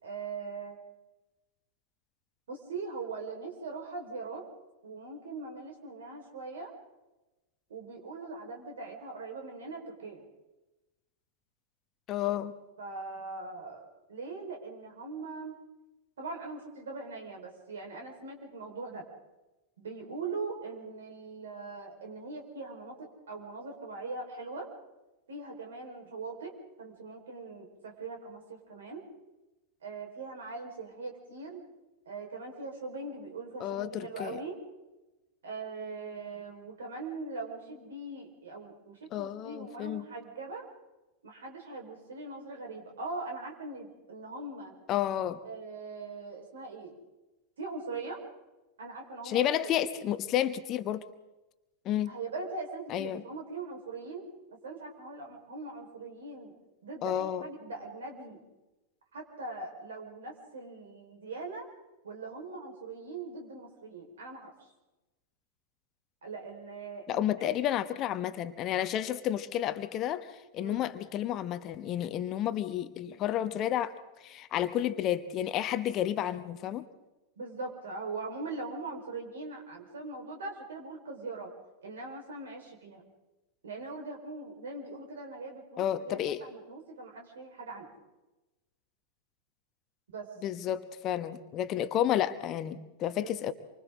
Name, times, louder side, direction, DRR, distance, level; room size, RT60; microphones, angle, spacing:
voice 1, 0.0-0.8 2.5-4.4 4.8-6.7 7.7-10.2 12.8-15.5 16.2-19.0 19.8-24.7 25.3-26.5 26.8-29.0 29.8-31.6 32.0-34.6 35.4-40.7 41.2-44.7 45.4-47.0 47.6-48.2 48.8-49.5 49.8-49.9 52.1-54.2 54.5-56.5 56.8-58.4 59.1-61.7 62.0-64.5 66.2-67.5 70.6-70.9 77.4-81.5 81.8-83.0 83.6-87.9 90.1-90.3, right 3 dB, 65° right, 2 dB, 4.7 m, -41 dB
voice 2, 12.1-12.5 33.6-34.4 39.1-40.1 44.9-45.4 49.2-51.0 51.8-52.1 52.9-53.2 57.0-57.4 67.1-73.9 74.2-76.8 85.8-86.4 90.4-93.5, left 11 dB, 35° left, 12 dB, 1.1 m, -31 dB
28.0 x 24.5 x 3.8 m, 1.0 s
figure-of-eight pair, 90°, 0 cm